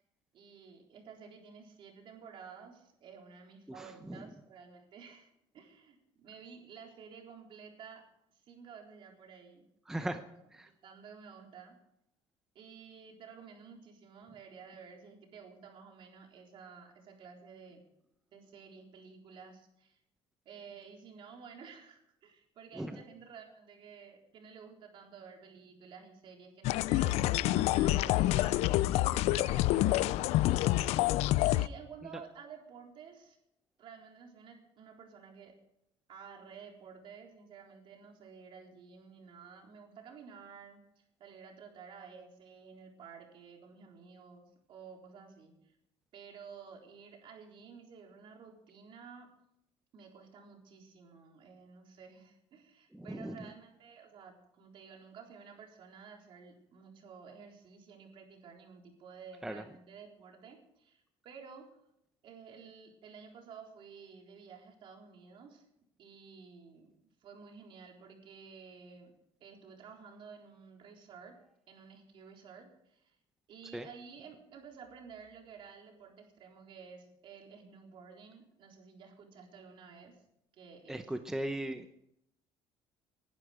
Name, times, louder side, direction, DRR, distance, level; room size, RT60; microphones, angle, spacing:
voice 1, 0.3-9.6 10.0-10.5 10.8-11.8 12.5-17.8 18.3-20.0 20.5-29.1 29.4-31.1 31.4-33.4 33.8-35.5 36.1-45.8 46.1-49.3 49.9-61.7 62.2-65.6 66.0-66.9 67.2-69.1 69.4-71.4 71.7-73.2 73.5-80.2 80.5-81.1, right 6 dB, 50° right, 1 dB, 3.9 m, -52 dB
voice 2, 3.8-4.2 9.9-10.2 10.5-10.7 22.8-22.9 52.9-53.3 59.4-59.6 73.7-73.8 80.9-81.9, right 1 dB, 5° right, 7 dB, 0.8 m, -38 dB
sound 1, 26.6-31.7, left 16 dB, 75° left, 0.5 m, -27 dB
21.0 x 11.5 x 5.1 m, 0.78 s
cardioid pair, 145°, 11 cm